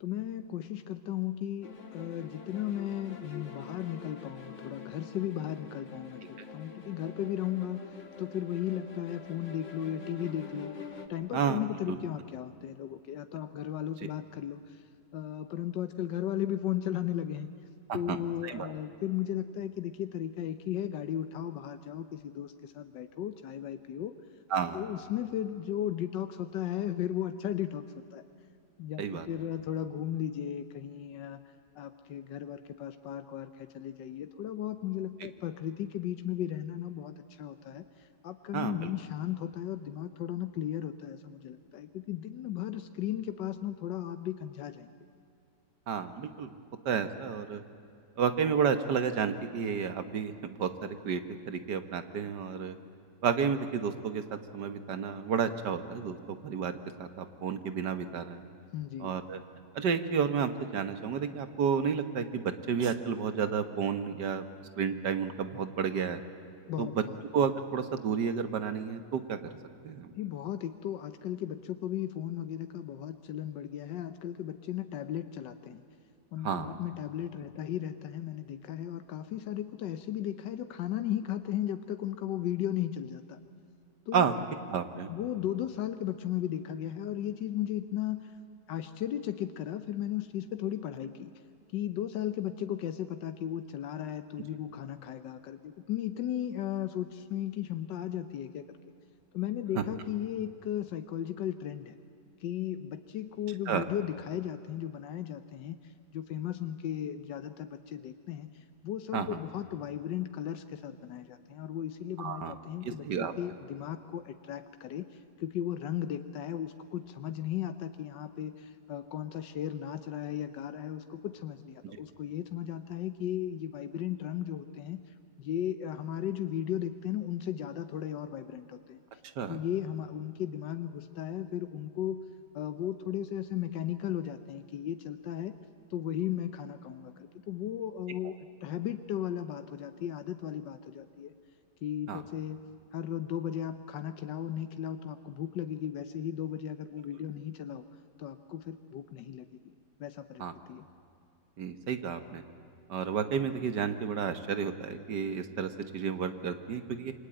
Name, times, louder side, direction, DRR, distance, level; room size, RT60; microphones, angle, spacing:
voice 1, 0.0-10.8 11.1-14.8 15.1-17.5 17.9-24.1 24.7-28.2 28.8-31.4 31.8-44.9 58.7-59.1 66.7-67.2 70.1-75.8 76.3-83.4 84.1-84.3 85.1-88.3 88.7-91.3 91.7-98.7 99.3-102.0 102.4-125.0 125.4-129.0 129.5-132.2 132.5-135.5 135.9-141.3 141.8-142.6 142.9-147.9 148.2-149.6 150.0-150.9, left 11 dB, 90° left, 9 dB, 1.5 m, -36 dB
sound 1, 1.6-11.1, left 5 dB, 45° left, 1.9 m, -46 dB
voice 2, 24.5-24.9 29.0-29.3 38.5-38.9 45.9-46.5 46.9-47.6 48.2-52.8 53.2-58.4 59.0-59.4 59.7-64.4 64.8-66.2 66.8-66.9 67.3-69.4 69.8-70.1 76.4-76.8 84.1-84.4 84.7-85.1 103.7-103.8 109.1-109.4 112.2-112.5 112.8-113.3 129.4-129.6 142.1-142.2 150.4-150.5 151.6-152.4 152.9-157.1, right 6 dB, 75° right, 9 dB, 1.9 m, -31 dB
27.5 x 24.0 x 8.9 m, 2.5 s
omnidirectional pair, 1.9 m